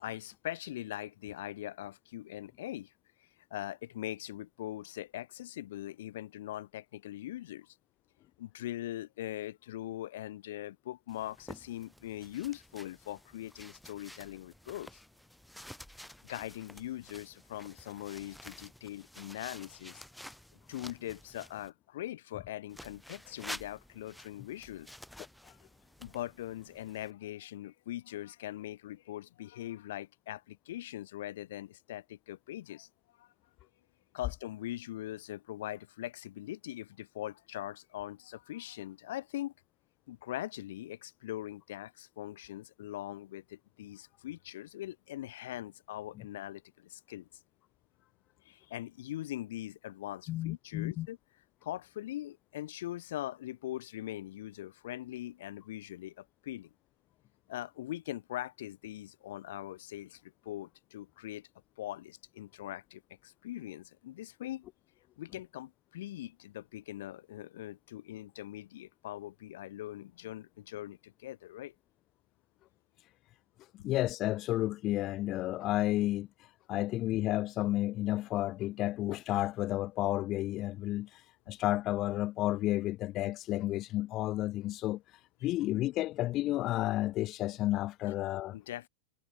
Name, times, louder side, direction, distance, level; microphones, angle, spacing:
voice 1, 0.0-2.9 3.5-7.7 8.4-15.0 16.2-20.0 20.7-24.9 26.0-32.9 33.2-33.3 34.1-39.5 40.1-47.3 48.5-51.2 51.6-56.7 57.5-61.5 61.8-64.6 65.2-71.7 88.0-88.1 88.5-88.9, left 14 dB, 55° left, 2.7 m, -41 dB
sound 1, 11.1-21.7 22.7-27.1, left 1 dB, ahead, 3.3 m, -51 dB
voice 2, 50.3-51.1 73.0-73.1 73.7-88.6, left 16 dB, 35° left, 1.4 m, -32 dB
figure-of-eight pair, 90°, 0 cm